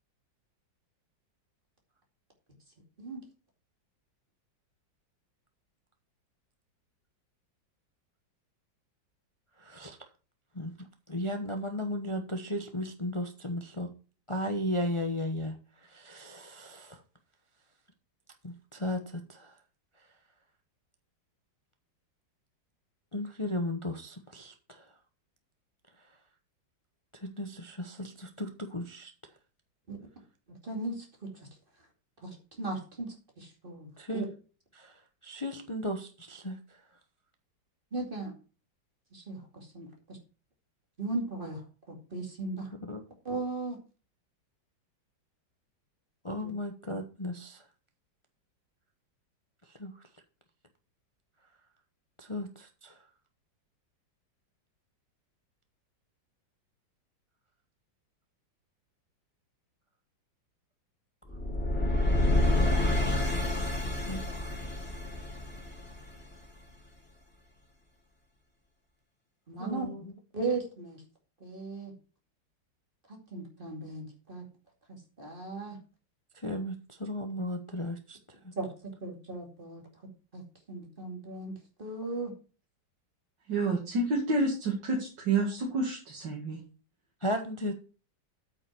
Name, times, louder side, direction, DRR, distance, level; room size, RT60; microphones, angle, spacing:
voice 1, 9.6-10.0 10.5-13.9 14.3-15.6 15.9-17.0 18.4-19.5 23.1-24.8 27.2-29.1 34.0-34.3 34.7-34.9 35.2-36.6 42.9-43.0 46.2-47.6 49.8-49.9 52.2-53.0 64.1-64.5 69.6-70.1 76.4-78.2 87.2-87.7, left 1 dB, 25° left, 5 dB, 0.7 m, -35 dB
voice 2, 30.5-31.5 32.2-34.2 37.9-38.3 39.1-40.2 41.0-42.7 43.2-43.8 46.4-46.5 69.5-69.9 70.3-71.0 71.4-71.9 73.1-74.5 74.9-75.8 78.6-79.9 80.3-82.3, right 3 dB, 30° right, 1 dB, 2.6 m, -37 dB
sound 1, 61.3-66.3, left 1 dB, 5° left, 2.9 m, -28 dB
voice 3, 83.5-86.6, right 2 dB, 70° right, -2 dB, 2.9 m, -29 dB
8.8 x 6.0 x 6.0 m, 0.36 s
omnidirectional pair, 2.0 m